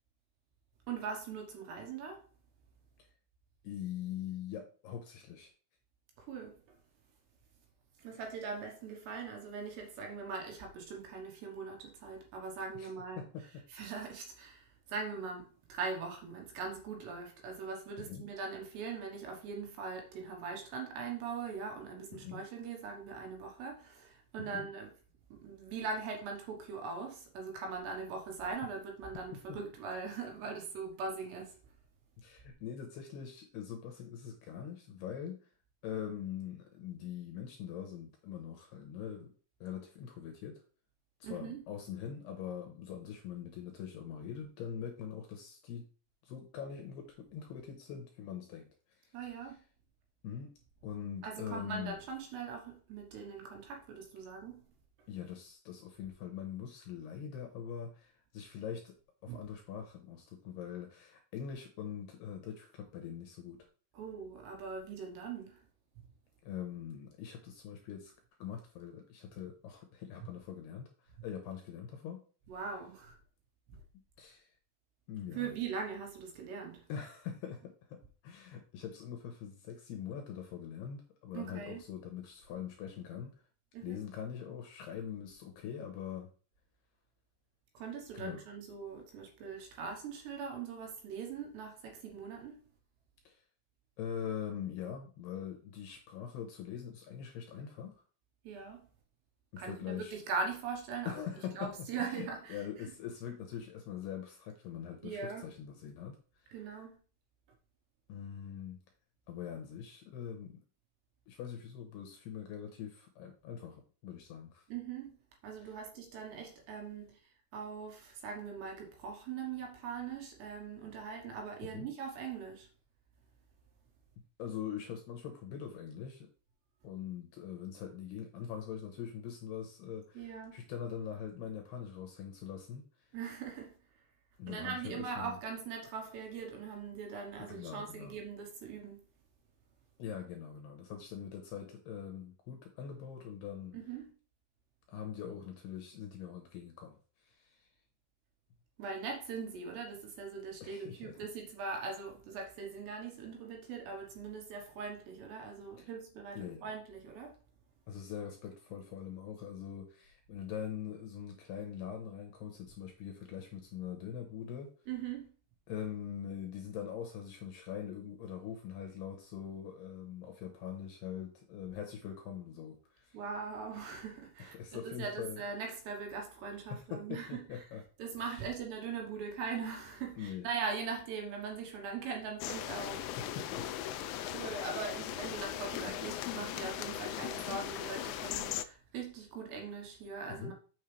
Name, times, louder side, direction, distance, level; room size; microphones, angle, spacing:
voice 1, 0.9-2.2 6.2-6.8 8.0-13.2 13.7-24.9 25.3-31.6 41.2-41.6 49.1-49.6 51.2-54.7 59.3-59.4 63.9-65.6 72.5-73.2 73.7-73.8 75.3-76.9 81.3-81.8 83.7-84.0 87.7-92.6 98.4-98.9 99.6-101.2 101.5-102.6 105.0-105.4 106.5-107.0 114.7-115.2 115.4-117.2 117.5-122.7 130.1-130.6 133.1-133.8 134.5-139.0 143.7-144.1 148.8-157.4 164.9-165.3 173.1-174.6 174.8-177.6 178.0-183.1 184.2-190.5, right 5 dB, 70° right, 3.1 m, -41 dB
voice 2, 3.6-5.5 12.7-13.6 18.0-18.2 22.1-22.4 24.4-24.7 32.2-35.4 35.8-39.3 39.6-40.6 41.2-45.9 46.3-48.7 49.0-49.3 50.2-50.5 50.8-52.0 55.1-59.0 59.2-63.6 66.4-68.1 68.4-72.2 74.2-74.5 75.1-75.5 76.9-78.0 78.2-83.3 83.8-86.3 88.1-88.4 93.3-93.4 94.0-98.0 99.5-100.2 101.1-106.6 108.1-108.8 109.3-110.6 111.3-114.6 121.6-121.9 124.4-126.3 126.8-133.1 134.4-135.4 137.5-138.2 140.0-143.8 144.9-147.7 150.6-151.2 155.8-155.9 156.4-156.7 157.9-164.7 165.7-173.2 174.4-175.4 176.7-177.8 178.2-178.5 180.2-180.5 183.2-183.7 190.3-190.5, left 8 dB, 75° left, 2.7 m, -43 dB
sound 1, 182.4-188.7, left 12 dB, 90° left, 2.5 m, -39 dB
7.2 x 6.5 x 3.3 m
omnidirectional pair, 5.6 m